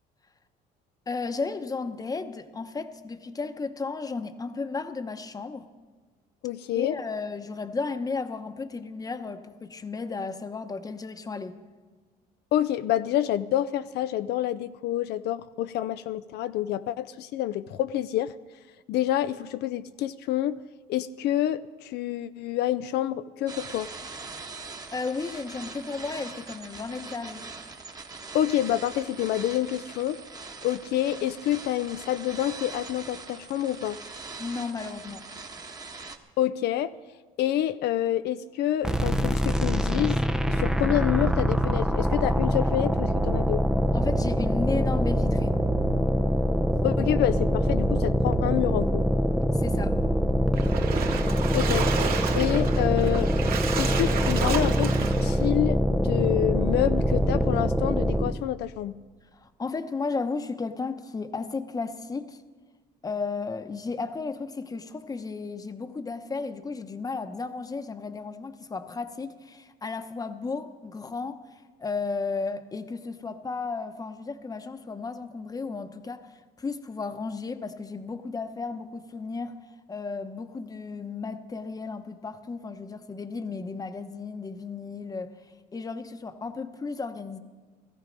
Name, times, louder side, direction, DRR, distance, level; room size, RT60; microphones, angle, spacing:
voice 1, 1.1-5.7 6.7-11.6 24.9-27.4 34.4-35.2 43.9-45.6 49.5-50.0 59.3-62.4 63.0-76.3 76.6-79.5 79.9-87.4, left 4 dB, 20° left, 9 dB, 0.9 m, -34 dB
voice 2, 6.4-7.0 12.5-18.3 18.9-20.6 20.9-23.9 28.3-30.2 30.6-34.0 36.4-36.9 37.4-43.6 46.8-49.1 51.5-51.9 52.3-53.3 53.8-58.9, left 12 dB, 75° left, 12 dB, 0.5 m, -27 dB
sound 1, 23.5-36.2, right 4 dB, 20° right, 1.3 m, -42 dB
sound 2, 38.8-58.5, equal, 5° right, 0.5 m, -24 dB
Splash splatter, 50.6-55.4, right 6 dB, 60° right, 1.9 m, -32 dB
17.0 x 14.0 x 5.2 m, 1.4 s
cardioid pair, 110°, 17 cm